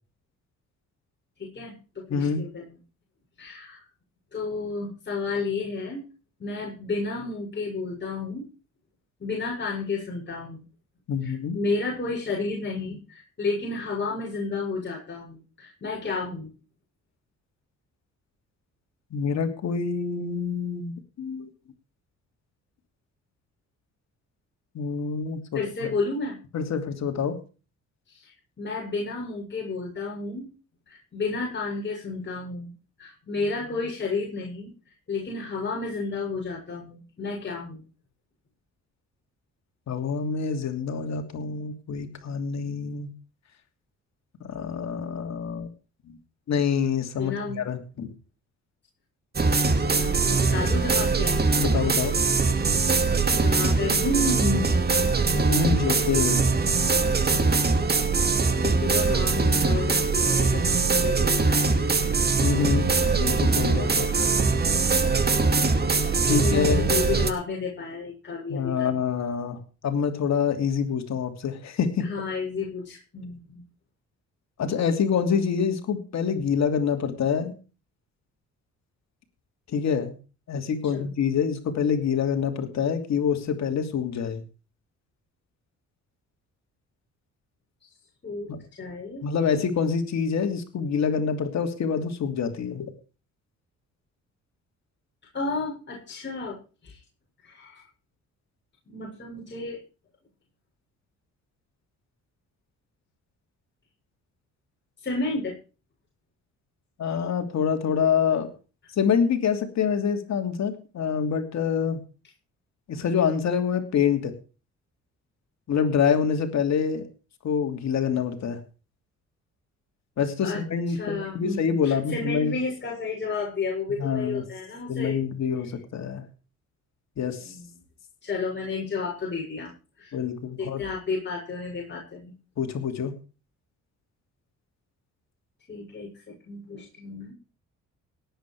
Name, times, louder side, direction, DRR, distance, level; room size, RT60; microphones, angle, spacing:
voice 1, 1.4-2.7 3.4-3.8 4.3-6.0 6.4-8.5 9.2-10.7 11.2-16.5 25.5-26.4 28.1-30.5 30.9-32.7 33.0-34.7 35.1-37.8 47.2-47.6 49.8-51.4 53.3-54.8 58.6-61.9 64.1-64.6 66.3-68.9 72.0-73.6 80.9-81.1 88.2-88.5 88.8-89.3 95.3-97.0 97.4-97.9 98.9-99.8 105.0-105.6 120.4-125.3 127.4-127.7 128.2-129.7 130.0-130.2 130.6-132.3 135.7-136.1 136.5-137.3, left 3 dB, 35° left, -2 dB, 7.2 m, -32 dB
voice 2, 2.1-2.4 11.1-11.6 19.1-20.9 21.2-21.5 24.7-25.6 26.5-27.4 39.9-43.1 44.5-45.7 46.1-46.2 46.5-48.1 51.6-52.1 55.3-56.5 62.4-64.1 66.2-66.9 68.5-72.0 74.6-77.5 79.7-80.1 80.5-84.4 88.5-88.6 89.2-92.9 107.0-108.5 109.0-112.0 112.9-114.3 115.7-117.1 117.4-118.6 120.2-122.5 124.0-124.4 124.9-126.2 127.2-127.5 130.1-130.8 132.6-133.1, left 7 dB, 65° left, 6 dB, 3.0 m, -26 dB
sound 1, 49.4-67.3, right 4 dB, 35° right, 2.4 m, -22 dB
18.0 x 9.0 x 4.9 m, 0.35 s
cardioid pair, 90°, 30 cm